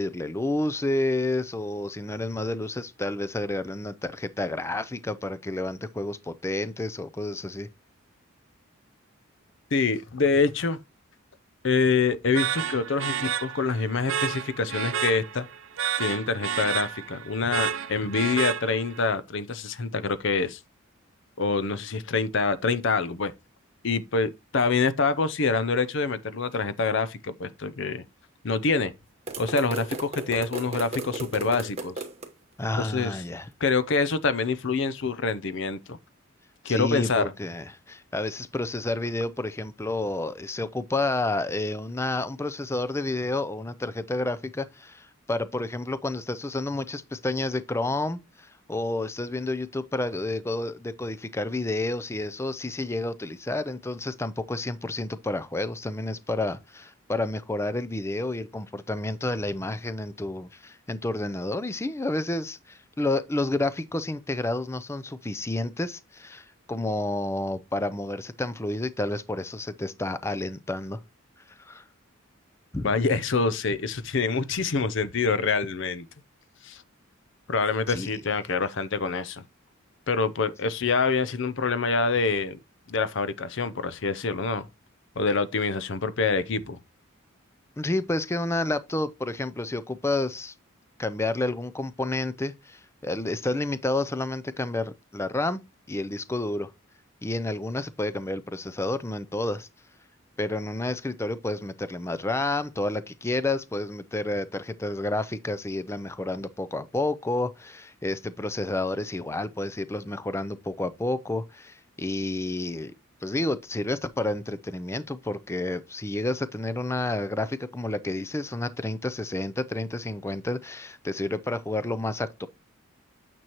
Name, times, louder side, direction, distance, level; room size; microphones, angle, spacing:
voice 1, 0.0-7.7 32.6-33.5 36.7-71.0 71.5-71.8 72.7-72.9 77.9-78.1 87.8-90.5 91.0-95.6 95.9-96.7 97.2-99.7 100.4-112.9 113.2-122.5, left 2 dB, 15° left, 0.4 m, -30 dB
voice 2, 9.7-10.8 11.6-15.5 16.0-20.6 21.4-23.3 23.8-28.0 28.4-28.9 29.4-32.0 32.8-33.2 33.6-36.0 36.6-37.3 72.8-76.1 76.6-76.8 77.5-79.4 80.1-82.6 82.9-84.7 85.2-86.8, left 4 dB, 60° left, 0.6 m, -26 dB
sound 1, 12.3-19.1, right 8 dB, 70° right, 0.6 m, -31 dB
sound 2, 29.3-32.3, right 2 dB, 30° right, 1.2 m, -35 dB
9.2 x 6.1 x 3.0 m
head